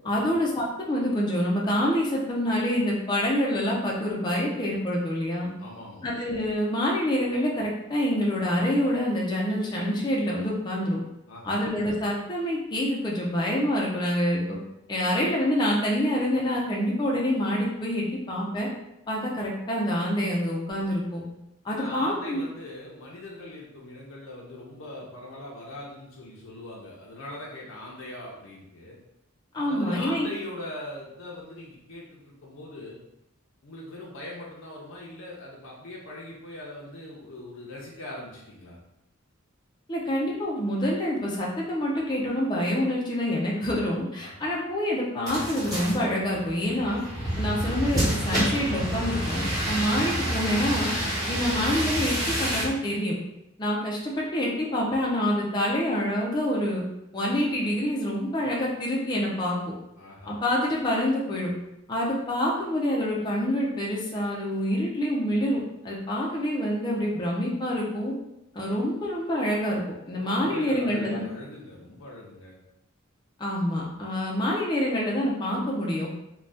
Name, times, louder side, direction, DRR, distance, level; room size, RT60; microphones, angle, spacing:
voice 1, 0.0-5.5 6.0-11.0 11.4-14.6 14.9-18.7 19.1-21.2 21.6-22.4 29.5-30.3 39.9-47.0 47.4-50.9 51.3-53.1 53.6-56.8 57.1-59.6 60.3-61.5 61.9-68.1 68.5-71.3 73.4-76.1, equal, 20° left, -4 dB, 0.4 m, -26 dB
voice 2, 5.6-6.1 11.3-11.6 21.7-29.0 29.6-33.0 33.6-38.8 44.2-44.3 60.0-60.4 70.2-72.6, left 1 dB, 70° left, -4 dB, 0.6 m, -41 dB
sound 1, 45.3-52.6, equal, 15° right, 1.0 m, -28 dB
2.6 x 2.2 x 3.3 m, 0.86 s
head